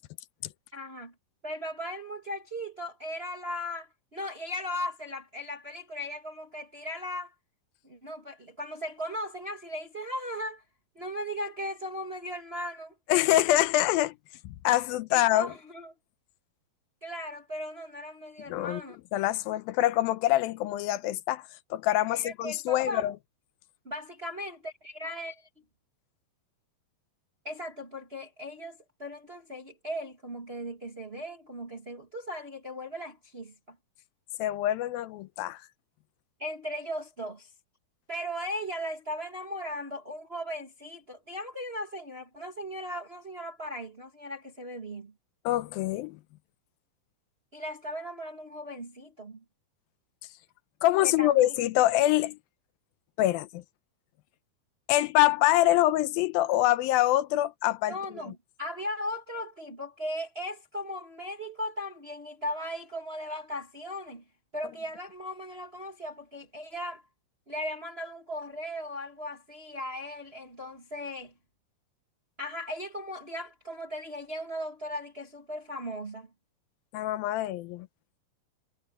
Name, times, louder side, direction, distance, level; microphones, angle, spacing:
voice 1, 0.7-1.1 1.4-7.3 7.8-10.6 10.9-12.9 15.1-15.9 17.0-19.0 22.1-23.0 23.8-25.5 27.4-33.7 36.4-37.5 38.1-45.1 47.5-49.4 51.0-51.5 57.9-64.2 64.5-67.0 67.5-71.3 72.4-76.3, equal, 25° right, 1.3 m, -37 dB
voice 2, 13.1-14.1 14.4-15.5 18.5-18.8 19.1-23.1 34.4-35.6 45.5-46.2 50.8-52.4 53.2-53.6 54.9-57.9 58.3-58.4 76.9-77.9, left 15 dB, 85° left, 2.5 m, -25 dB
omnidirectional pair, 4.2 m